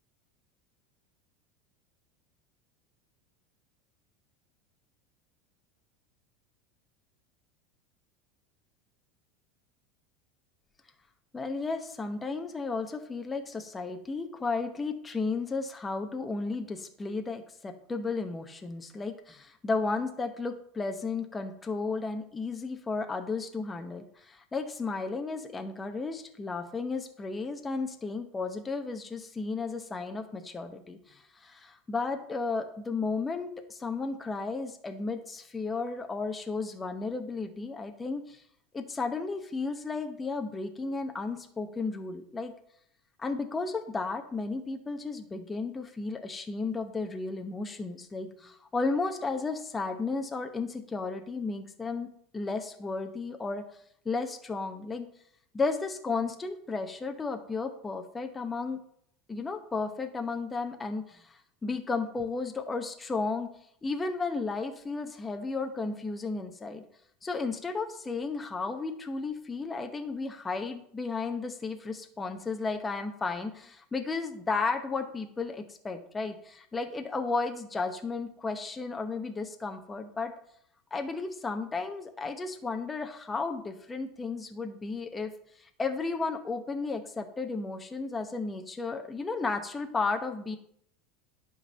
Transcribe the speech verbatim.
Well, yes, sometimes I also feel like society quietly trains us how to only display the acceptable emotions, like the ones that look pleasant, controlled, and easy for others to handle. Like smiling is encouraged, laughing is praised, and staying positive is just seen as a sign of maturity. But uh, the moment someone cries, admits fear, or shows vulnerability, I think it suddenly feels like they are breaking an unspoken rule. Like, and because of that, many people just begin to feel ashamed of their real emotions, like almost as if sadness or insecurity makes them less worthy or less strong. Like, there's this constant pressure to appear perfect among you know perfect among them and be composed or strong, even when life feels heavy or confusing inside. So instead of saying how we truly feel, I think we hide behind the safe responses like I am fine, because that what people expect, right? Like it avoids judgment, question, or maybe discomfort. But I believe sometimes I just wonder how different things would be if everyone openly accepted emotions as a nature, you know, natural part of being.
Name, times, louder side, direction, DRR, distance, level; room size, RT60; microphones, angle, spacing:
voice 1, 11.3-38.4 38.7-42.5 43.2-52.1 52.3-53.6 54.0-55.1 55.5-58.8 59.3-63.5 63.8-66.8 67.2-80.3 80.9-90.6, left 4 dB, 20° left, 5 dB, 1.0 m, -33 dB
11.0 x 4.0 x 5.4 m, 0.68 s
hypercardioid pair, 85°, 0 cm